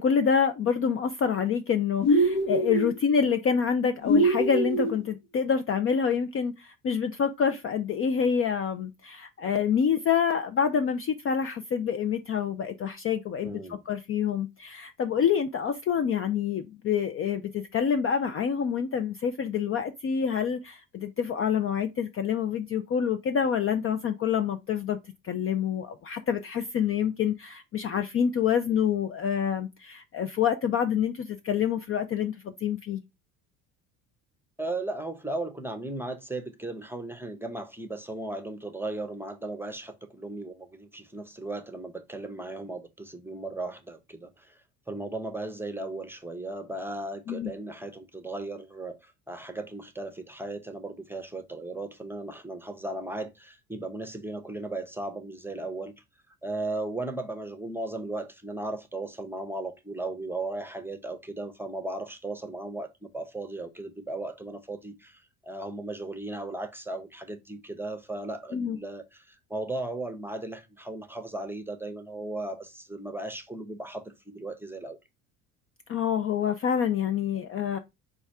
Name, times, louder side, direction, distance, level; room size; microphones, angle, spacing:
voice 1, 0.0-13.6 13.9-25.0 25.2-33.0 47.3-47.5 68.5-68.8 75.9-77.8, left 7 dB, 30° left, 0.4 m, -27 dB
sound 1, 2.0-2.9 4.0-5.0, right 1 dB, 60° left, 1.0 m, -23 dB
voice 2, 13.4-13.8 34.6-55.9 56.4-75.0, right 2 dB, 5° right, 0.8 m, -36 dB
4.0 x 2.4 x 4.6 m
hypercardioid pair, 70°, 43 cm